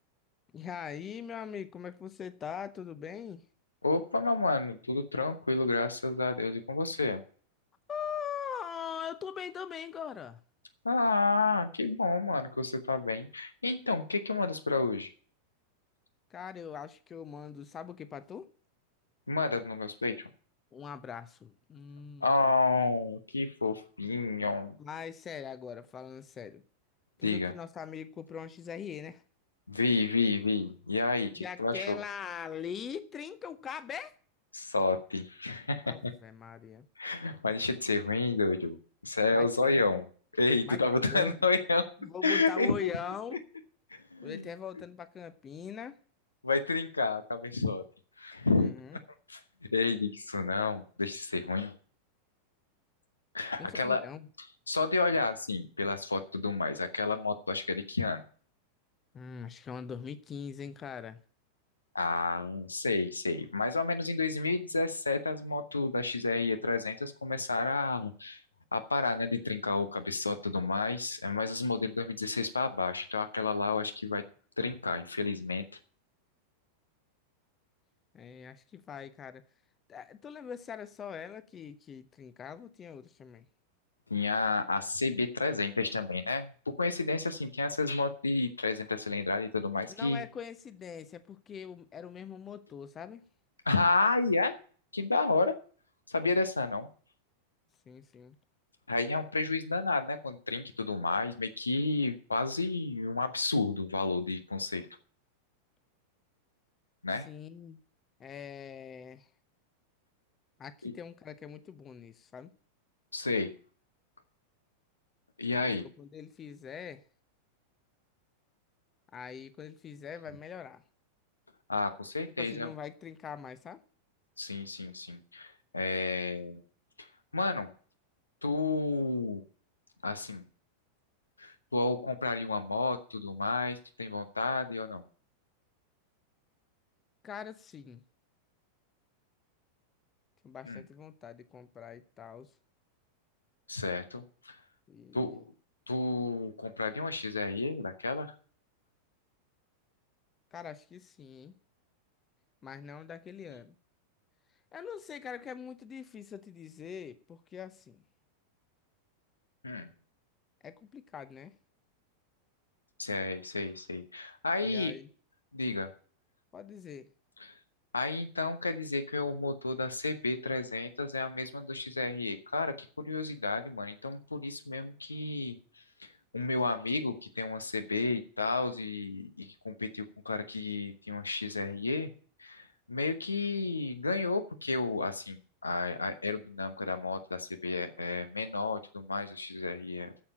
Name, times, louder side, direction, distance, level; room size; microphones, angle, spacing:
voice 1, 0.5-3.4 7.9-10.4 16.3-18.5 20.7-22.4 24.8-26.6 27.2-29.2 31.4-34.2 35.8-36.9 39.3-40.0 40.7-41.4 42.0-43.4 44.2-46.0 48.6-49.0 53.6-54.3 59.1-61.2 78.1-79.4 79.9-83.5 89.9-93.3 97.9-98.4 107.3-107.8 108.2-109.3 110.6-112.5 115.6-117.0 119.1-120.8 122.4-123.8 137.2-138.0 140.4-142.5 144.9-145.4 150.5-151.6 152.6-153.7 154.7-158.0 160.6-161.5 164.6-165.1 166.5-167.1, left 7 dB, 25° left, 0.8 m, -42 dB
voice 2, 3.8-7.2 10.8-15.1 19.3-20.3 22.2-24.8 27.2-27.5 29.7-32.0 34.5-36.1 37.0-41.9 42.2-42.9 43.9-44.5 46.4-47.8 48.2-49.0 49.3-49.4 49.7-51.8 53.3-54.0 54.7-58.2 61.9-68.4 68.7-74.2 74.6-75.6 84.1-86.5 86.8-90.2 93.6-94.6 94.9-95.6 96.1-96.9 98.9-104.9 107.0-107.3 110.8-110.9 113.1-113.6 115.4-115.9 121.7-122.7 124.4-126.6 127.0-127.1 127.3-127.7 128.4-129.4 130.0-130.5 131.4-135.0 140.7-140.8 143.7-144.6 145.1-145.4 145.9-148.3 159.6-159.9 163.0-164.9 165.5-165.9 167.4-167.5 167.9-175.6 176.0-182.1 182.4-190.1, left 3 dB, 80° left, 1.1 m, -31 dB
8.7 x 7.1 x 8.9 m
figure-of-eight pair, 90°, 0 cm